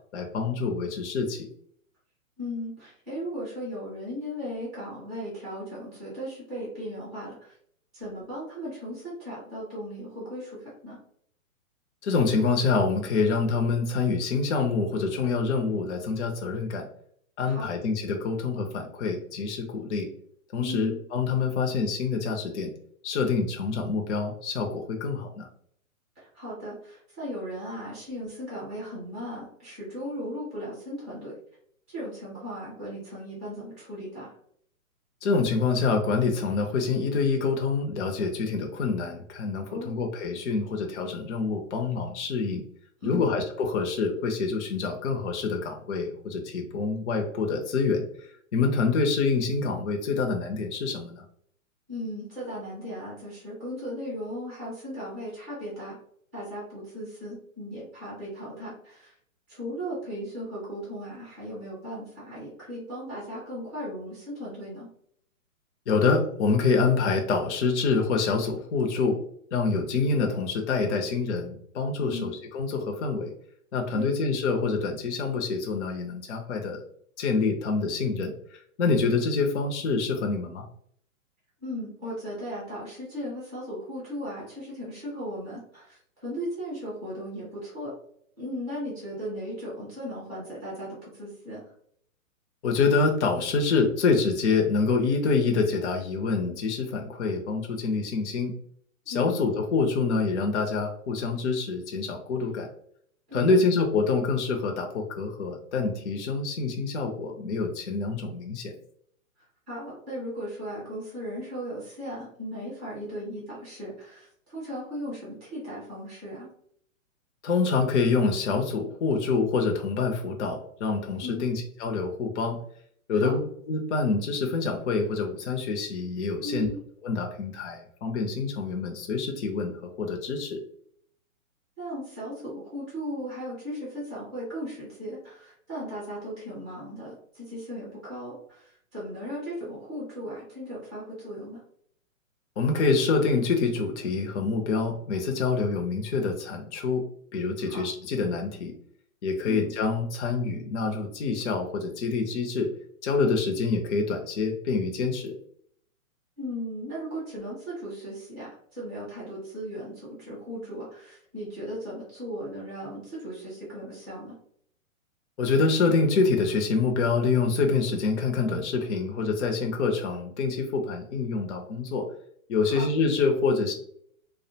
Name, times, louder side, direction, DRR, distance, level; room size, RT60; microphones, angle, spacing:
voice 1, 0.1-1.5 12.0-16.9 17.4-20.1 20.5-22.7 23.0-25.5 35.2-42.6 43.0-48.0 48.5-51.2 65.9-69.2 69.5-73.3 73.7-76.8 77.2-78.3 78.8-80.6 92.6-98.5 99.1-102.7 103.3-108.7 117.4-122.6 123.1-123.4 123.7-126.7 127.0-130.6 142.6-147.0 147.3-148.7 149.2-152.7 153.0-155.4 165.4-172.1 172.5-173.7, left 4 dB, 55° left, 3 dB, 0.5 m, -26 dB
voice 2, 2.4-7.5 7.9-11.0 17.4-17.7 20.6-21.0 26.2-31.3 31.9-34.3 39.7-40.0 43.0-43.3 51.9-56.0 56.3-59.1 59.5-64.9 72.0-72.3 73.9-74.1 81.6-87.9 88.4-91.6 99.1-99.3 103.3-103.6 109.7-116.5 121.2-121.5 123.1-123.3 126.4-126.8 131.8-141.6 147.6-147.8 149.4-149.7 156.4-164.3 172.6-172.9, equal, ahead, -8 dB, 0.6 m, -37 dB
2.3 x 2.1 x 2.6 m, 0.64 s
hypercardioid pair, 165°, 42 cm